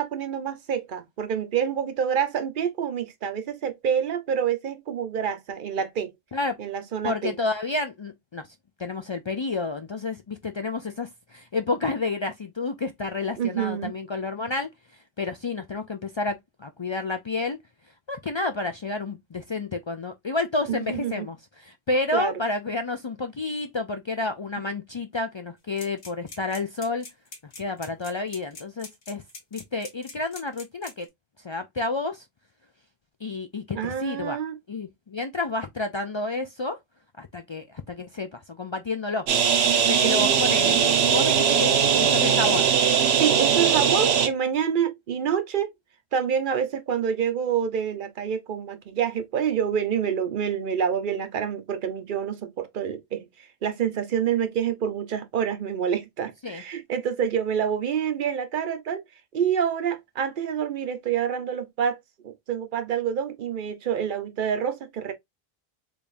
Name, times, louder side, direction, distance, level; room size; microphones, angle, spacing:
voice 1, 0.0-6.1 6.6-7.4 13.4-13.9 20.7-21.3 22.1-22.3 33.7-34.6 40.0-40.3 43.2-45.7 46.1-53.3 53.6-59.0 59.3-62.0 62.2-65.1, right 8 dB, 55° right, 0.8 m, -27 dB
voice 2, 7.0-8.5 8.8-14.7 15.2-17.6 18.1-27.0 27.6-29.2 29.5-31.1 31.4-32.2 33.2-34.4 34.7-36.8 37.2-39.3 39.9-40.8 41.1-41.7 42.0-42.7 56.4-56.6, left 3 dB, 50° left, 0.3 m, -30 dB
sound 1, 25.8-31.1, left 3 dB, 70° left, 1.6 m, -42 dB
sound 2, 39.3-44.3, right 7 dB, 90° right, 1.0 m, -20 dB
3.5 x 3.4 x 2.5 m
omnidirectional pair, 1.0 m